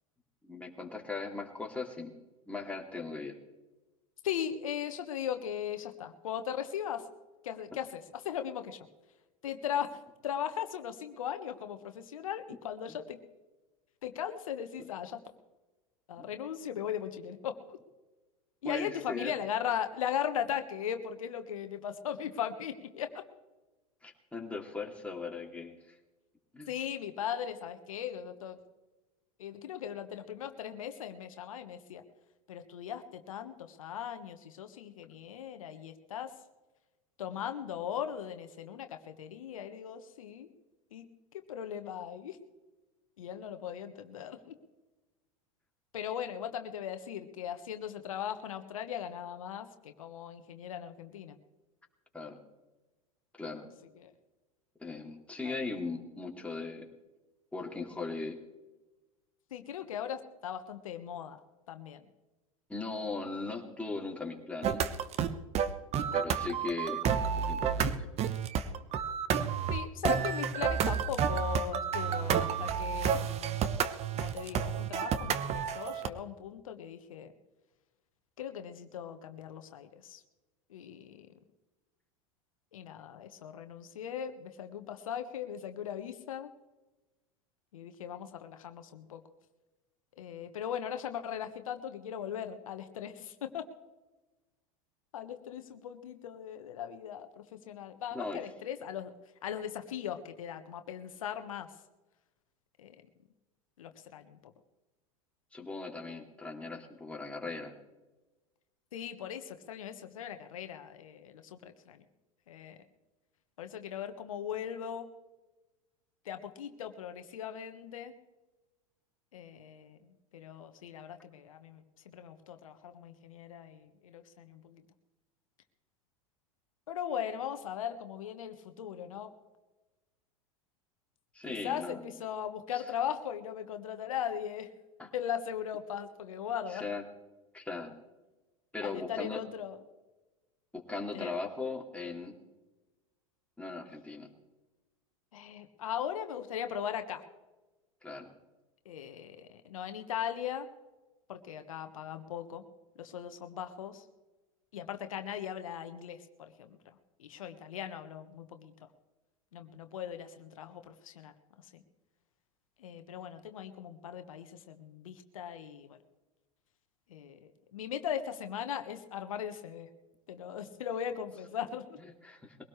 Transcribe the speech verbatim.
Me contás cada vez más cosas y más ganas tengo de ir. Sí, eh, yo te digo que ya está. Cuando te recibas, ¿qué haces? ¿Qué haces? Haces lo mismo que yo. Te tra- trabajas unos cinco años como profesional y cuando ya te, te canses decís, ah, ya está. Ah, renuncio y me voy de mochilero. Y ahí a Puede tu familia le ser, agarra, le agarra un ataque, ¿eh? Porque es lo que le pasó a mi familia. tanto esfuerzo para que... Sí, mi padre, ¿sabes qué? To- to- eh, Creo que durante los primeros tres meses me llamaba y me decía, pero estudiaste tantos años y sos ingeniera y estás tomando órdenes en una cafetería. Y digo, sí, ¿y qué problema hay? Y él no lo podía entender. Pero bueno, igual también te voy a decir que haciendo ese trabajo en Australia ganaba más que como ingeniera en Argentina. Claro, claro. Así que, Eh, sí hay nada. un- mucho de Working Holiday. Sí, creo que ahora está bastante de moda también. No, no estuvo nunca en mis planes, pero sí que es importante. Sí, sabes que en mis planes tampoco estuvo hasta que, como te digo, un trabajo me estresó, llegó a un punto que dije, creo que necesito cambiar los aires. Y, y nada, eso, renuncié, me saqué un pasaje, me saqué una visa y dije, vamos a relajarnos un poco. Eh, pero bueno, ahora ya me relajé tanto que quiero volver al estrés, al estrés un poquito de, de la vida profesional. Va, más No, que al es, estrés, a los, a los desafíos que te da, como a pensar más. Eh, lo extraño un poco. supongo que también extrañarás un poco la carrera. Sí, por eso extraño eso, extraño la carrera, eh, lo súper extraño. Eh, por eso quiero ver cómo vuelvo de a poquito, progresivamente. Eh, pero sí, la verdad es que me- a mí me- siempre me gustó trabajar como ingeniera y, y lo extraño un poquito. Pero bueno, vamos a ver cómo viene el futuro, ¿no? Sí, Quizás no. empiezo a buscar trabajo y no me contrata nadie en las Europas, porque guarda, Ya, claro. Pero al estar en buscando, otro. buscando eh, trabajo en, no en Argentina, eh, ahora me gustaría probar acá. claro. Eh, no en Italia, porque acá pagan poco, los sueldos son bajos, y aparte acá nadie habla inglés, por ejemplo, y yo italiano hablo muy poquito, no, no puedo ir a hacer un trabajo profesional, así. Eh, pero bueno, tengo ahí como un par de países en vista y bueno, eh, mi meta de esta semana es armar el C V, te lo, te lo voy a confesar.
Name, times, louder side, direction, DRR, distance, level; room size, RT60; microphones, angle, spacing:
voice 1, 0.4-2.1 2.5-3.4 12.9-13.0 16.2-16.3 18.6-19.3 24.0-25.9 26.5-26.7 52.1-52.4 53.4-53.6 54.8-56.9 57.5-58.4 62.7-64.9 66.1-67.1 67.4-68.1 98.1-98.4 105.5-107.7 131.3-132.1 132.7-132.8 135.0-135.1 136.7-137.0 137.5-138.0 138.7-139.4 140.7-142.4 143.6-144.3 148.0-148.3 172.0-172.6, left 3 dB, 5° left, 1 dB, 2.8 m, -39 dB
voice 2, 4.2-7.1 7.4-8.9 9.4-13.2 14.0-15.2 16.1-17.8 18.6-23.2 26.7-28.6 29.4-32.0 32.5-36.3 37.2-40.5 40.9-42.4 43.2-44.6 45.9-51.4 54.0-54.1 55.4-55.6 59.5-61.4 61.7-62.0 69.7-73.7 74.1-77.3 78.4-80.2 80.7-81.3 82.7-86.5 87.7-89.2 90.2-93.7 95.1-99.1 99.4-101.7 102.8-102.9 103.8-104.5 108.9-112.0 112.5-112.8 113.6-115.1 116.2-118.1 119.3-124.8 126.9-129.3 131.4-134.7 135.1-136.8 138.8-139.8 141.1-141.3 145.3-147.2 148.8-150.7 151.3-152.6 153.0-154.0 154.7-156.8 157.2-158.7 159.5-161.3 161.7-161.8 162.8-166.0 167.1-169.9 170.3-172.0, left 9 dB, 75° left, 8 dB, 1.4 m, -38 dB
sound 1, 64.6-76.1, right 8 dB, 35° right, 1.1 m, -30 dB
22.5 x 17.5 x 3.3 m, 1.1 s
hypercardioid pair, 90°, 18 cm